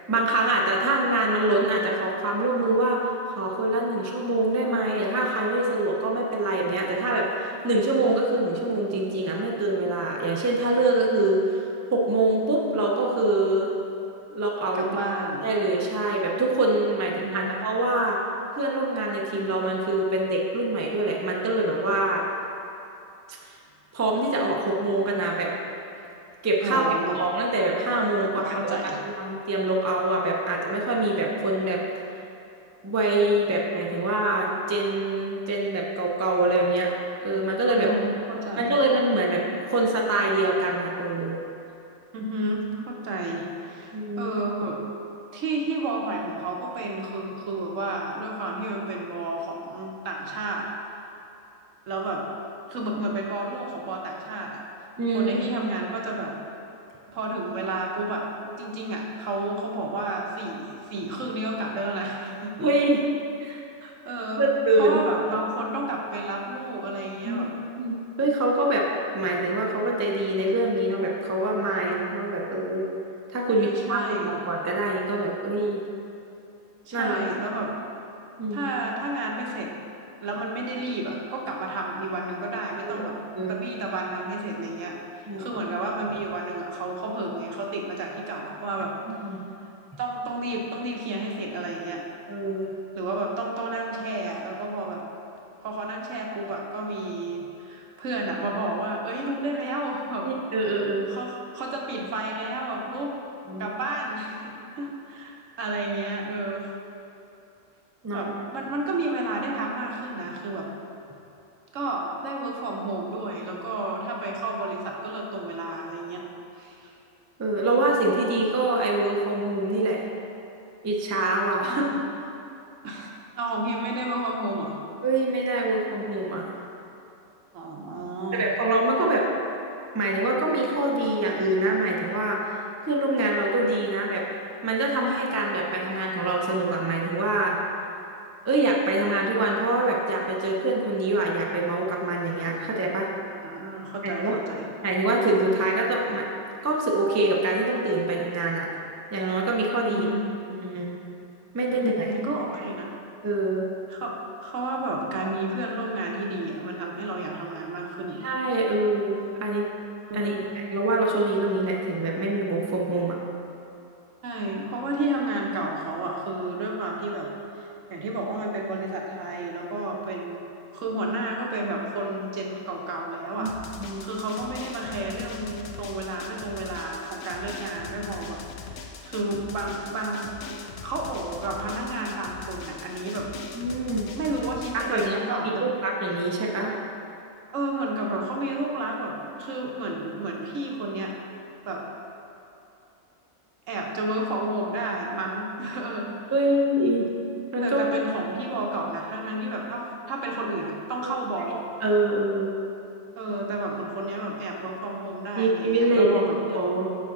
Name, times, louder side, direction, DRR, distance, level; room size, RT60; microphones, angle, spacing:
voice 1, 0.1-13.7 14.3-14.9 15.4-18.2 18.5-22.3 23.3-23.5 23.9-25.5 26.4-31.8 32.8-36.9 37.2-37.9 38.6-39.4 39.7-41.4 43.9-44.3 55.0-55.4 62.6-63.0 63.4-63.6 64.4-65.0 67.2-67.4 67.8-68.9 69.1-72.9 73.3-75.8 76.9-77.2 78.4-78.7 82.8-83.0 83.4-83.5 85.3-85.5 89.1-89.4 92.3-92.7 100.2-101.1 103.5-103.7 108.0-108.3 117.4-120.0 120.8-122.0 125.0-126.6 128.3-129.3 129.9-134.3 134.6-137.6 138.5-143.1 144.0-144.4 144.8-146.3 146.6-148.7 149.1-150.1 150.5-151.0 151.5-152.1 153.2-153.7 158.2-159.7 160.1-160.4 160.7-163.2 173.4-173.5 173.8-174.0 183.5-184.1 184.9-186.8 196.3-197.1 197.5-197.8 201.8-202.5 205.4-206.1 206.5-206.9, right 2 dB, 25° right, -1 dB, 0.3 m, -25 dB
voice 2, 14.7-15.4 17.2-17.5 26.6-27.2 28.2-29.0 37.7-38.7 42.1-44.8 45.3-50.7 51.9-52.2 52.7-54.6 55.1-56.3 57.1-62.5 63.8-64.5 64.8-67.5 73.5-74.4 76.9-77.7 78.5-79.7 80.2-83.2 83.5-88.9 90.0-92.0 92.9-95.0 95.6-100.3 101.1-103.1 103.6-106.7 108.1-110.7 111.7-116.2 116.6-116.8 121.6-122.0 122.8-123.1 123.4-124.8 127.5-128.5 143.4-144.7 149.8-150.3 151.7-152.9 153.9-154.1 154.4-158.2 160.1-160.5 164.2-167.3 167.5-170.4 170.7-173.5 174.0-180.3 180.8-183.3 184.1-185.7 187.5-191.1 191.7-191.8 193.7-196.3 197.6-201.7 203.2-206.4, right 2 dB, 85° right, 0 dB, 1.2 m, -31 dB
Drum, 173.4-185.1, left 5 dB, 80° left, 0.9 m, -41 dB
8.4 x 4.3 x 3.7 m, 2.7 s
omnidirectional pair, 1.3 m